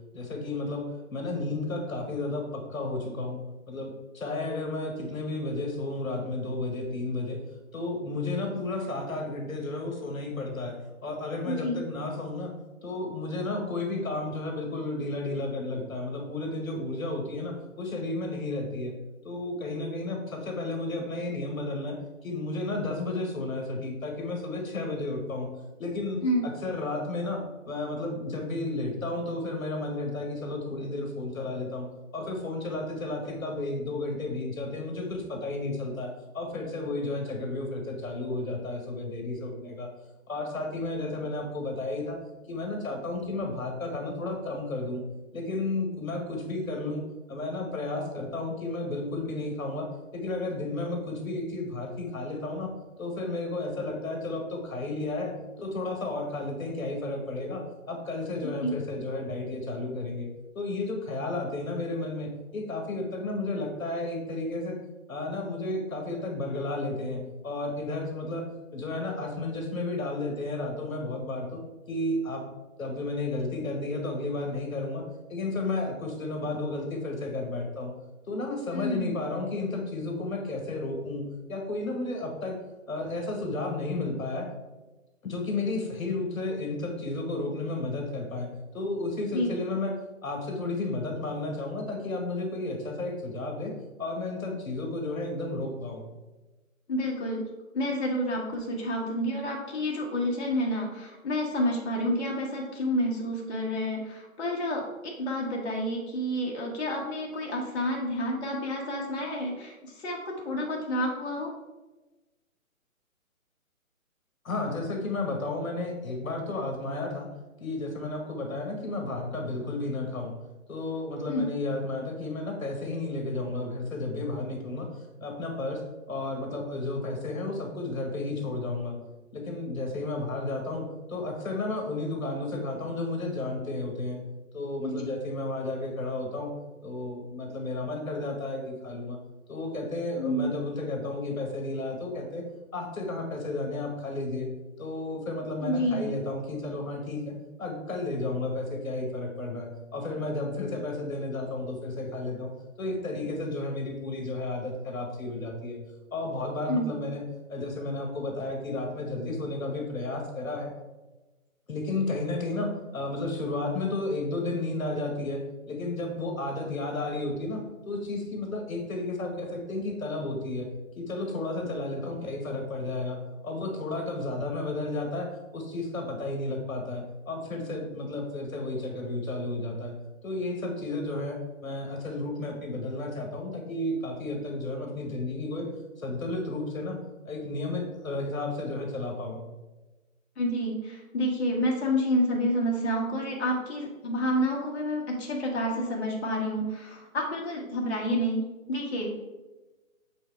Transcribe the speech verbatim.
जैसा कि मतलब मैं ना नींद का काफ़ी ज़्यादा पक्का हो चुका हूँ। मतलब चाहे अगर मैं कितने भी बजे सोऊँ रात में दो बजे, तीन बजे, तो मुझे ना पूरा सात आठ घंटे जो है वो सोना ही पड़ता है। और अगर मैं जब जी। तक ना सोऊँ ना, तो मुझे ना कोई भी काम जो है बिल्कुल ढीला-ढीला करने लगता है। मतलब पूरे दिन जो ऊर्जा होती है ना, वो शरीर में नहीं रहती है। तो कहीं न कहीं ना सबसे पहले मुझे अपना ये नियम बदलना है कि मुझे ना दस बजे सोना है सटीक, ताकि मैं सुबह छह बजे उठ पाऊँ। लेकिन हुँ। अक्सर रात में ना मैं मतलब जब भी लेटता हूँ तो फिर मेरा मन करता है कि चलो थोड़ी देर फ़ोन चला लेता हूँ, और फिर फ़ोन चलाते-चलाते कब एक दो घंटे बीत जाते हैं मुझे कुछ पता ही नहीं चलता है। और फिर से वही जो है चक्रव्यूह फिर से चालू हो जाता है सुबह देरी से उठने का। और साथ ही में जैसे मैंने आपको बताया ही था कि मैं ना चाहता हूँ कि मैं बाहर का खाना थोड़ा कम कर दूँ। लेकिन मैं कुछ भी कर लूँ, मैं ना प्रयास करता हूँ कि मैं बिल्कुल भी नहीं खाऊँगा। लेकिन अगर दिन में मैं कुछ भी एक चीज़ बाहर की खा लेता हूँ ना, तो फिर मेरे को ऐसा लगता है चलो अब तो खा ही लिया है, तो थोड़ा-सा और खा लेते हैं, क्या ही फ़र्क पड़ेगा। अब कल से जो है जी। फिर से जो है डाइट ये चालू करेंगे। तो ये जो ख़्याल आते हैं ना मेरे मन में, ये काफ़ी हद तक ना मुझे लगता है एक तरीके से अ, ना मुझे काफ़ी हद तक बरगला लेते हैं, और इधर से मतलब जो है ना असमंजस में भी डाल देते हैं रातों में बहुत बार तो, कि अब अब जो मैंने गलती कर दी है तो अगली बार नहीं करूँगा। लेकिन फिर मैं कुछ दिनों बाद वो गलती फिर से कर बैठता हूँ। तो ना मैं समझ नहीं हुँ। पा रहा हूँ कि इन सब चीज़ों को मैं कैसे रोकूँ? या कोई ना मुझे अब तक अ, ऐसा सुझाव नहीं मिल पाया है जो कि मेरी सही रूप से इन सब चीज़ों को रोकने में मदद कर पाएँ। तो उसी जी। सिलसिले में मैं आपसे थोड़ी-सी मदद माँगना चाहूँगा, ताकि आप मुझे कोई अच्छा-सा एक सुझाव दें और मैं इन सब चीज़ों को जो है एकदम रोक पाऊँ। बिल्कुल, मैं ज़रूर आपको सुझाव दूँगी और आपकी ये जो उलझन है ना, मैं समझ पा रही हूँ कि आप ऐसा क्यों महसूस कर रहे हैं। पर अ, एक बात बताइए कि अ, क्या आपने कोई आसान ध्यान का अभ्यास आज़माया है, जिससे आपको थोड़ा बहुत लाभ हुआ हो? हाँ, जैसे कि मैं बताऊँ, मैंने एक बार तो आज़माया था कि जैसे मैंने आपको बताया ना कि मैं बाहर का बिल्कुल भी ना खाऊँ। तो मतलब हुँ। मैंने ये आज़माया था कि मैं ना पैसे ही नहीं लेके जाऊँगा घर से, जब भी बाहर निकलूँगा, मैं अपना पर्स और मतलब जो पैसे हैं वो सब कुछ घर पे ही छोड़ जाऊँगा। लेकिन जैसे ही मैं बाहर जाता हूँ, तो अक्सर ना मैं उन्हीं दुकानों से खाता हूँ जो मुझे जानते होते हैं। तो मतलब जी। जैसे ही मैं वहाँ जाके खड़ा होता हूँ, तो मतलब मेरा मन कर जाता है कि खा लूँगा। तो वो कहते हैं, मैं हुँ। जब उनसे कहता हूँ कि पैसे नहीं लाया, तो वो कहते हैं आपसे कहाँ पैसे जाने हैं, आप खा लीजिए। तो फिर मतलब मैं ना जी। खा ही लेता हूँ कि चलो हाँ ठीक है, अ, कल दे जाऊँगा पैसे, क्या ही फ़र्क पड़ रहा है। और फिर मैं जब फिर से पैसे देने जाता हूँ तो फिर से खा लेता हूँ। तो एक तरीके से जो है मेरी पूरी जो है आदत खराब सी हो जाती है। और बहुत बार हुँ। मतलब मैंने अ, जैसे मैंने आपको बताया कि रात में जल्दी सोने का भी प्रयास करा है। लेकिन कहीं न कहीं ना अ, मतलब शुरुआत में तो एक दो दिन नींद आ जाती है, लेकिन जब वो आदत याद आ रही होती है ना, तो उस चीज़ की मतलब एक तरीके से आप कह सकते हैं कि तलब होती है, कि चलो थोड़ा-सा चला लेता हूँ, क्या ही फ़र्क पड़ जाएगा। और वो थोड़ा कब ज़्यादा में बदल जाता है, उस चीज़ का पता ही नहीं लग पाता है। और फिर से मतलब फिर से वही चक्रव्यूह चालू हो जाता है। तो यही सब चीज़ें जो हैं, मैं असल रूप में अपनी बदलना चाहता हूँ, ताकि काफ़ी हद तक जो है मैं अपनी ज़िंदगी को एक संतुलित रूप से ना, एक नियमित अ, हिसाब से जो है चला पाऊँ। जी। देखिए, मैं समझी इन सभी समस्याओं को और ये आपकी भावनाओं को भी मैं अच्छे प्रकार से समझ पा रही हूँ। आप बिल्कुल घबराइए नहीं। देखिए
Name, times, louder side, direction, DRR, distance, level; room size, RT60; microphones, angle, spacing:
voice 1, 0.1-0.9 1.1-3.4 3.7-7.4 7.7-10.7 11.0-12.5 12.8-18.9 19.2-25.5 25.8-31.9 32.1-39.9 40.3-42.2 42.5-45.0 45.3-47.0 47.3-49.9 50.1-52.7 53.0-55.3 55.6-60.3 60.6-64.8 65.1-68.4 68.7-71.6 71.9-72.4 72.8-75.1 75.3-77.9 78.3-81.2 81.5-82.6 82.9-84.5 85.2-88.5 88.7-89.9 90.2-93.7 94.0-96.0 114.4-117.3 117.6-120.3 120.7-125.8 126.1-129.0 129.3-134.2 134.5-136.5 136.8-139.2 139.5-142.4 142.7-144.5 144.8-152.5 152.8-155.8 156.1-157.2 157.5-160.7 161.7-165.4 165.7-170.7 171.0-173.2 173.4-179.9 180.2-185.7 186.0-187.0 187.3-189.4, left 2 dB, 75° left, 2 dB, 1.7 m, -32 dB
voice 2, 11.5-11.8 26.2-26.5 58.6-58.7 78.7-79.0 89.3-89.5 96.9-97.4 97.7-111.5 121.3-121.5 134.8-135.0 140.2-140.5 145.6-146.1 156.7-156.9 190.4-199.1, equal, 50° left, -1 dB, 1.5 m, -29 dB
8.0 x 3.4 x 4.6 m, 1.1 s
hypercardioid pair, 150°, 41 cm